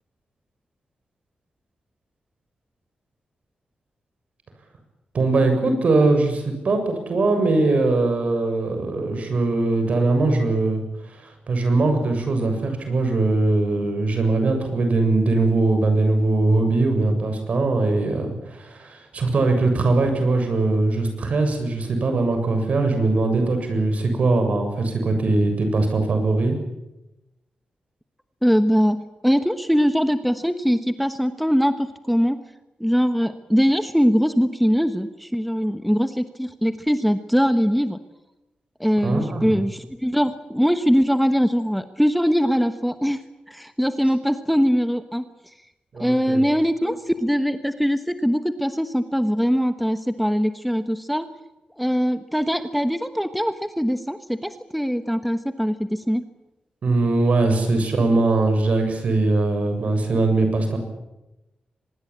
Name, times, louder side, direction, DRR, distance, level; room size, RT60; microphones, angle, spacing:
voice 1, 5.1-10.8 11.1-26.6 39.0-39.6 45.9-46.4 56.8-60.8, right 2 dB, 55° right, 6 dB, 7.3 m, -21 dB
voice 2, 28.4-32.4 32.8-38.0 38.8-43.2 43.5-45.2 46.0-51.3 51.8-56.2, equal, ahead, 10 dB, 1.2 m, -22 dB
25.0 x 21.0 x 8.9 m, 0.97 s
wide cardioid pair, 125°, 3 cm